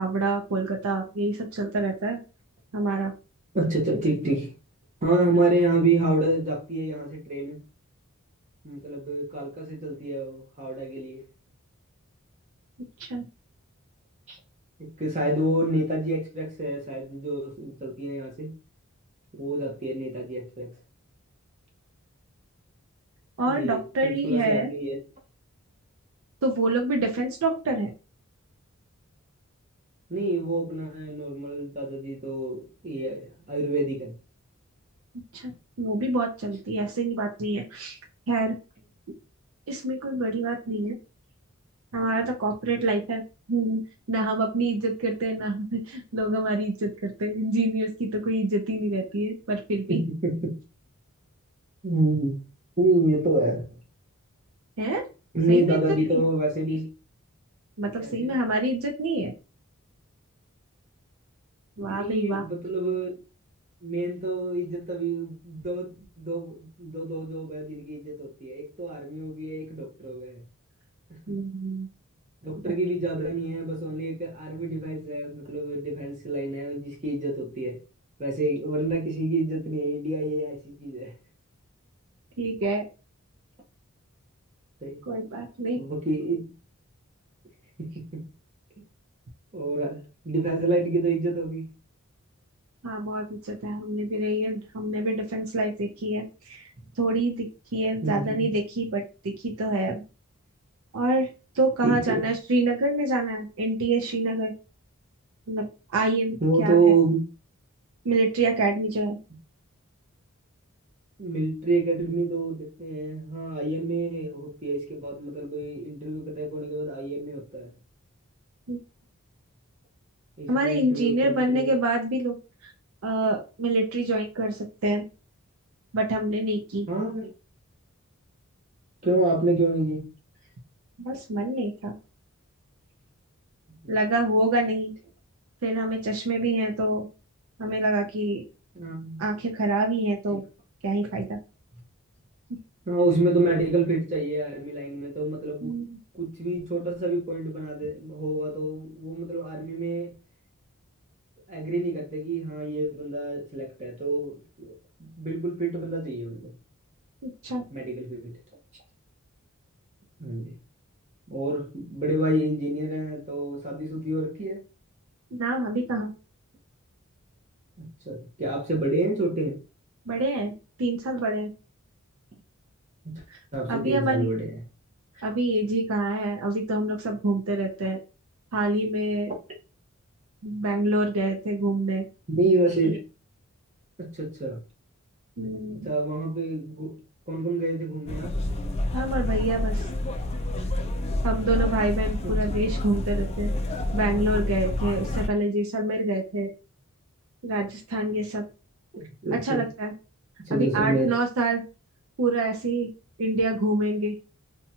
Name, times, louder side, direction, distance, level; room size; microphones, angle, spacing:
voice 1, 0.0-2.2 2.7-3.1 13.0-13.2 23.4-24.7 26.4-27.9 35.3-35.5 35.8-38.0 38.3-38.6 39.7-41.0 41.9-43.2 43.5-43.8 44.1-50.0 54.8-55.1 55.5-55.8 56.1-56.2 57.8-59.3 61.8-62.4 71.3-71.9 72.6-72.7 82.4-82.9 85.1-85.8 92.8-96.7 97.0-100.0 100.9-101.3 101.5-104.5 105.5-106.9 108.0-109.2 118.7-118.8 120.5-122.4 122.6-122.7 123.0-125.1 125.9-126.9 131.0-131.9 133.9-134.9 135.6-137.1 137.6-138.4 139.2-140.4 140.8-141.4 145.6-146.0 157.2-157.7 165.3-166.1 170.1-170.5 170.8-171.5 173.3-173.4 173.7-174.3 175.2-178.0 178.5-179.3 180.4-182.1 185.4-185.9 188.9-189.9 191.2-193.5 193.9-196.5 197.4-198.5 199.3-199.9 200.5-201.6 202.2-202.9 203.2-204.1, right 2 dB, 75° right, 0.5 m, -26 dB
voice 2, 3.5-4.5 5.0-7.6 8.6-11.2 14.3-14.4 14.8-18.5 19.3-20.7 23.5-25.0 30.1-34.1 49.9-50.5 51.8-52.4 52.8-53.7 55.3-56.9 58.0-58.3 61.8-63.2 63.8-70.4 72.4-77.8 78.2-81.1 84.8-85.0 85.8-86.4 87.8-88.2 88.8-88.9 89.5-91.6 98.0-98.5 101.8-102.3 106.4-107.2 111.2-117.7 120.4-121.7 126.9-127.3 129.0-130.1 133.8-134.0 138.8-139.2 140.3-140.4 142.9-145.8 146.1-150.1 151.5-156.5 157.7-158.4 160.2-160.6 161.3-164.6 167.8-169.6 173.0-173.2 173.5-174.6 182.3-183.0 184.0-184.6 185.7-186.9 187.3-188.3 192.2-192.4 192.6-192.7 198.9-199.6 200.4-201.2, right 2 dB, 30° right, 0.7 m, -27 dB
sound 1, 188.1-195.3, left 1 dB, 30° left, 0.3 m, -28 dB
2.7 x 2.2 x 2.8 m
head